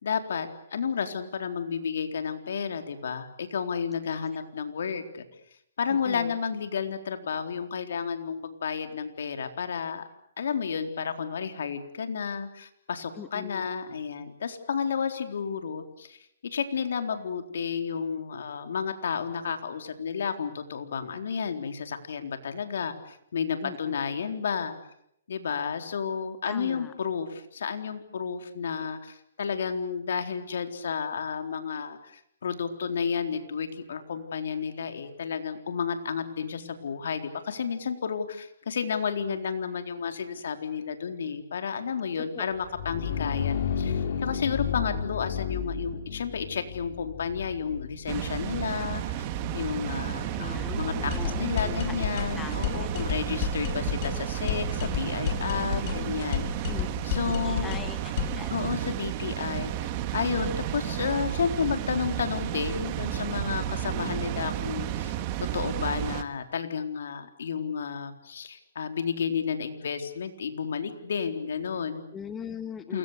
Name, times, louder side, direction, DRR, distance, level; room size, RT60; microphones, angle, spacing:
voice 1, 0.0-5.3 5.8-10.0 10.4-24.7 25.3-49.3 49.5-51.1 51.4-56.5 57.0-57.7 58.5-65.2 65.5-72.0 72.9-73.0, left 6 dB, 70° left, 7 dB, 4.0 m, -32 dB
voice 2, 5.9-6.3 13.2-13.7 23.6-24.0 26.5-26.9 42.3-42.6 50.3-52.1 52.3-52.9 53.3-53.4 56.6-56.9 57.4-58.6 72.1-73.0, left 7 dB, 10° left, 8 dB, 1.6 m, -41 dB
sound 1, 42.5-54.2, left 7 dB, 50° left, 3.8 m, -34 dB
Water, 48.1-66.2, right 12 dB, 30° right, 1.7 m, -32 dB
sound 2, 51.1-58.5, left 10 dB, 35° left, 2.4 m, -32 dB
28.5 x 22.0 x 8.3 m, 0.75 s
hypercardioid pair, 160°, 0 cm